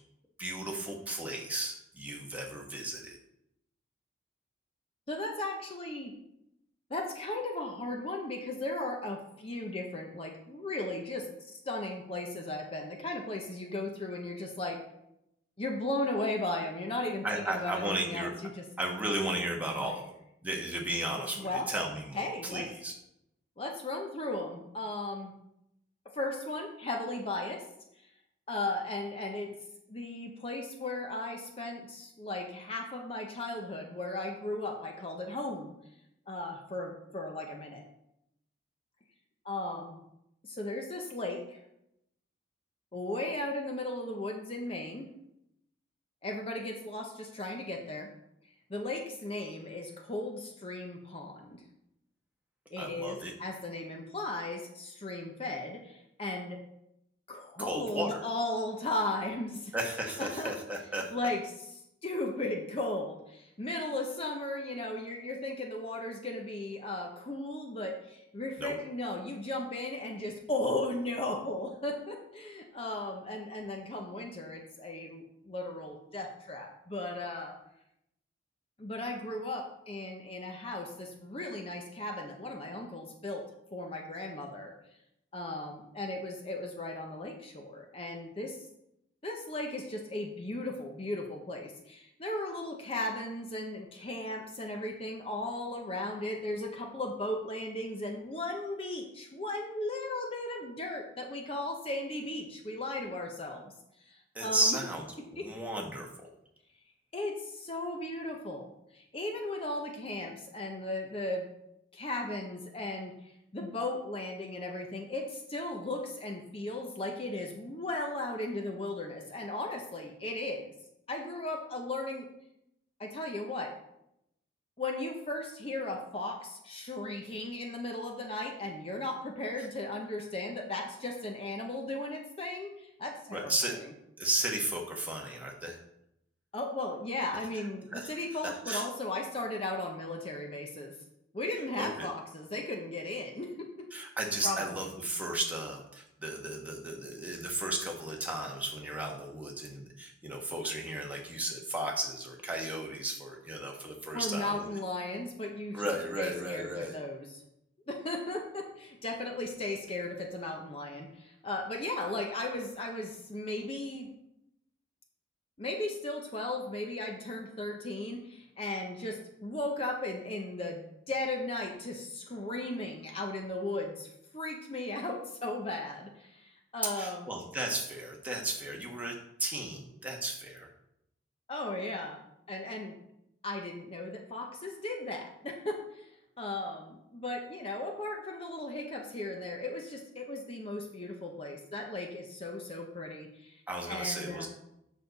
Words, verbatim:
beautiful place you've ever visited? So that's actually that's kind of a hard one because there are a few different, like, really just stunning places I've been. The kind of places you go through and you're just like you're blown away by them. You're not even I thinking I about I wanna anything hear else. You just I really wanna hear about all of them. To to be honest with you, well, tell me more, hey, let's please. let's run through them. Um, first one, heavily biased. Uh, and and it's the place where I spent like half of my childhood, where I grew up. I called it home uh, for for like a minute. Um, so there's this lake way out in the middle of the woods in Maine. Everybody gets lost just trying to get there. The lake's name is Cold Stream Pond. It I is, love it. as the name implies, stream fed and Cold cold water. all times. Like stupid cold. Middle of summer, you know, you're you're thinking the water's gonna be uh cool, but Nope. refreshing. No, you jump in and just oh no. um and and then come winter, it's a literal death trap. But uh but I grew up in in a house, this really nice cabin that one of my uncles built for my grandmother. Um, and it was it was right on the lake shore. And this this lake is just a beautiful, beautiful place. There were little cabins and camps and everything all around it. There's a couple of boat landings and one beach, one little bit of dirt that we call Sandy Beach. We lie to ourselves. It Um, sounds wonderful. It's so beautiful. Even with all the camps and the the cabins and the boat landing and everything, it still looks and feels like it is well out into the wilderness. And honestly, it is. I grew up uh, learning. I tell you what, when you first hear a fox shrieking in the middle of the night and you're not prepared to understand that that's just an animal doing its thing, that's Right, ci terrifying. the city folk are funny, aren't they? Oh, well, yeah, I mean, city folk, but also I started out on military bases. We didn't have Okay. foxes, they couldn't get in. I just I Probably. love the first uh the the the the, the, the first couple of times when you're out in the woods and you know folks are hearing like you said foxes or coyotes for you know for the Or first time. mountain lions, but you should Right, stay right, right, scared for right. those. Definitely stay scared if it's a mountain lion. Uh, but yeah, like I was I was maybe maybe still twelve, maybe I'd turned thirteen and just woke up in, in the dead of night to screaming out in the woods. Freaked me out so bad. Um, Well, that's fair. That's fair. You were a teen. That's fair. oh yeah. And and I didn't know that foxes did that. um, but you know, apart from the little hiccups here and there, it was just it was the most beautiful place. That lake is so so pretty. I was gonna say And it uh, was.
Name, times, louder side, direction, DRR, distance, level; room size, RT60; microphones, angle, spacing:
voice 1, 0.4-3.2 17.2-18.3 18.8-20.0 20.4-22.9 52.8-53.3 57.6-58.3 59.7-61.1 68.6-68.8 104.3-105.1 105.3-106.3 133.3-133.7 134.2-135.8 137.9-138.1 138.4-138.8 141.8-142.1 143.9-154.7 155.7-157.0 176.9-180.7 193.7-194.5, right 1 dB, 10° right, 0 dB, 1.1 m, -34 dB
voice 2, 5.1-6.1 6.9-14.8 15.6-18.3 19.7-20.0 21.4-21.7 22.1-22.6 23.6-25.3 26.1-27.6 28.5-29.5 29.9-35.7 36.3-37.8 39.4-40.0 40.4-41.6 42.9-45.1 46.2-48.1 48.7-51.6 52.7-56.6 57.3-59.7 60.2-60.5 61.1-61.4 62.0-77.5 78.8-83.4 83.7-84.7 85.3-88.6 89.2-103.7 104.1-104.8 105.4-105.5 107.1-111.5 111.9-113.1 113.5-120.7 121.1-122.3 123.0-123.7 124.8-133.5 136.5-140.9 141.3-143.9 144.4-144.6 154.1-155.8 156.2-157.4 157.9-164.1 165.6-177.3 181.5-182.2 182.5-182.9 183.4-186.1 186.4-193.6 193.9-194.5, left 2 dB, 30° left, 2 dB, 0.8 m, -36 dB
7.5 x 6.3 x 4.0 m, 0.79 s
head